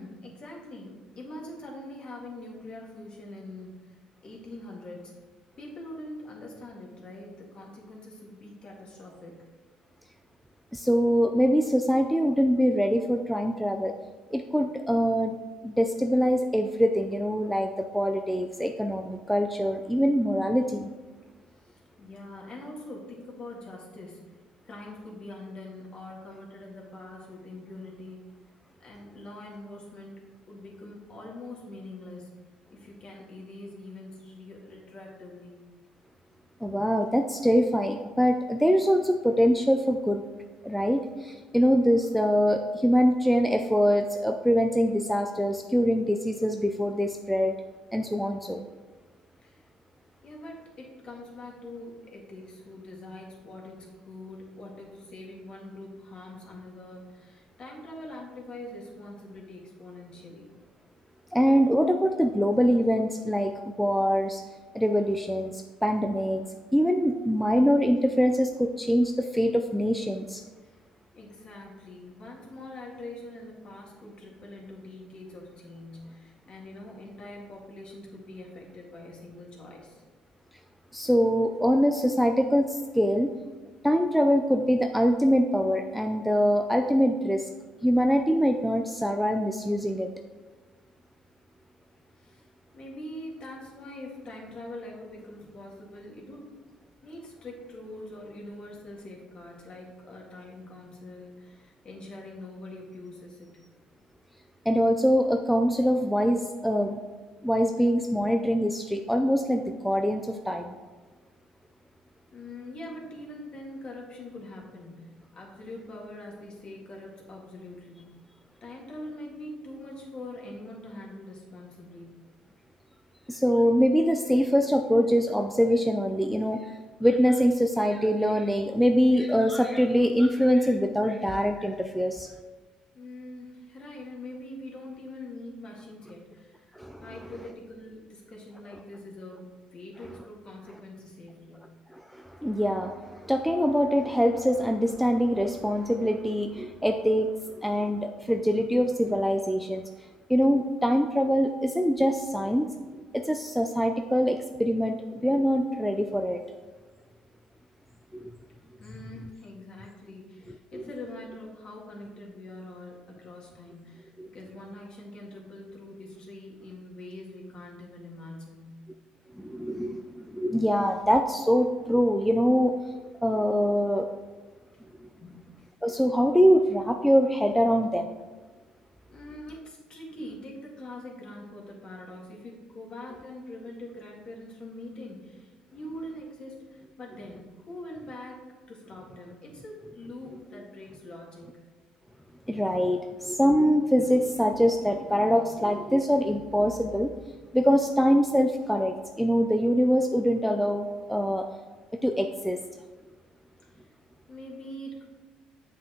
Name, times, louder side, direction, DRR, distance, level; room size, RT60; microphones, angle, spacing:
voice 1, 0.0-4.0 4.2-5.1 5.6-9.5 21.5-24.4 24.6-28.2 28.8-30.1 30.5-32.3 32.7-35.6 49.4-49.6 50.2-60.5 70.6-70.8 71.1-80.0 92.1-92.4 92.7-96.5 97.0-103.6 112.3-118.1 118.6-122.2 132.9-136.7 137.0-141.8 158.8-168.9 175.2-175.4 179.1-188.4 188.7-191.6 203.6-203.9 204.3-205.1, left 1 dB, 45° left, -2 dB, 2.0 m, -43 dB
voice 2, 10.7-13.9 14.3-15.4 15.6-20.9 36.6-40.2 40.6-47.5 47.9-48.6 61.3-64.4 64.7-66.4 66.7-70.4 80.9-83.3 83.8-87.5 87.8-90.1 104.7-107.0 107.4-110.8 123.3-132.3 136.7-137.1 141.9-147.3 147.6-152.7 153.1-156.4 158.1-158.3 160.7-160.8 164.2-164.3 169.4-172.8 173.2-174.1 175.8-178.1 192.5-197.1 197.5-201.5 202.0-202.6, equal, ahead, 5 dB, 0.4 m, -24 dB
7.7 x 5.6 x 3.0 m, 1.3 s
supercardioid pair, 85°, 2 cm